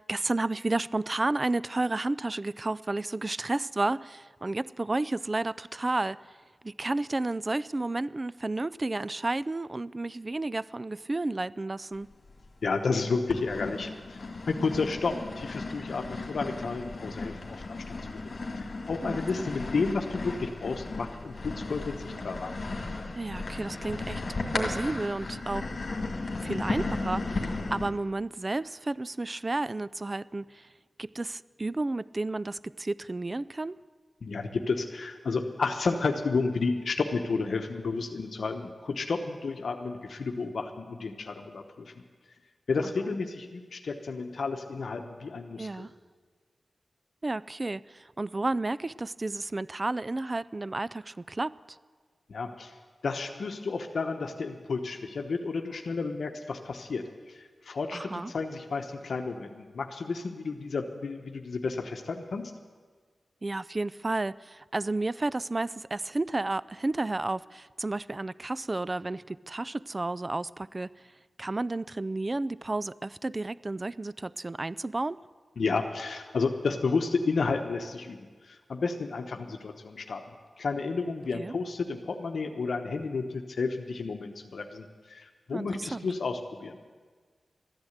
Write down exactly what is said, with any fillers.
Gestern habe ich wieder spontan eine teure Handtasche gekauft, weil ich so gestresst war. Und jetzt bereue ich es leider total. Wie kann ich denn in solchen Momenten vernünftiger entscheiden und mich weniger von Gefühlen leiten lassen? Ja, das ist wirklich ärgerlich. Ein kurzer Stopp, tiefes Durchatmen oder eine kleine Pause helfen, oft Abstand zu gewinnen. Auch eine Liste mit dem, was du wirklich brauchst, macht Impulskäufe sichtbarer. Ja, okay, das klingt echt plausibel und auch viel einfacher. Aber im Moment selbst fällt es mir schwer, innezuhalten. Gibt es Übungen, mit denen man das gezielt trainieren kann? Ja, die gibt es. Also Achtsamkeitsübungen wie die Stopp-Methode helfen, bewusst innezuhalten. Kurz stoppen, durchatmen, die Gefühle beobachten und die Entscheidung überprüfen. Wer das regelmäßig übt, stärkt sein mentales Innehalten wie ein Muskel. Ja. Ja, okay. Und woran merke ich, dass dieses mentale Innehalten im Alltag schon klappt? Ja, das spürst du oft daran, dass der Impuls schwächer wird oder du schneller bemerkst, was passiert. Fortschritte Aha. zeigen sich meist in kleinen Momenten. Magst du wissen, wie du, dieser, wie, wie du diese besser festhalten kannst? Ja, auf jeden Fall. Also mir fällt das meistens erst hinterher, hinterher auf, zum Beispiel an der Kasse oder wenn ich die Tasche zu Hause auspacke. Kann man denn trainieren, die Pause öfter direkt in solchen Situationen einzubauen? Ja, also das bewusste Innehalten lässt sich üben. Am besten in einfachen Situationen starten. Kleine Erinnerungen wie ein Okay, Post-it im Portemonnaie oder ein Handynotiz helfen, dich im Moment zu bremsen. Wo ah, möchtest du interessant. es ausprobieren?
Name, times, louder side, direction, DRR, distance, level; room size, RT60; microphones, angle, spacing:
voice 1, 0.0-6.2 6.6-12.1 19.0-19.5 23.2-24.2 24.5-25.7 26.4-30.7 31.0-33.8 43.0-43.1 45.6-45.9 47.2-51.8 57.9-58.3 63.4-70.9 71.4-75.2 81.3-81.5 85.5-86.1, right 2 dB, 35° right, 19 dB, 0.3 m, -32 dB
sound 1, 12.1-12.7 13.3-27.9, left 3 dB, 60° left, 2.0 m, -35 dB
voice 2, 12.6-14.2 14.5-22.5 34.2-41.9 42.7-45.9 52.3-52.7 53.0-62.5 75.6-78.2 78.4-80.2 80.6-86.8, left 4 dB, 80° left, 5 dB, 0.9 m, -31 dB
14.0 x 10.5 x 8.0 m, 1.5 s
wide cardioid pair, 70°, 0 cm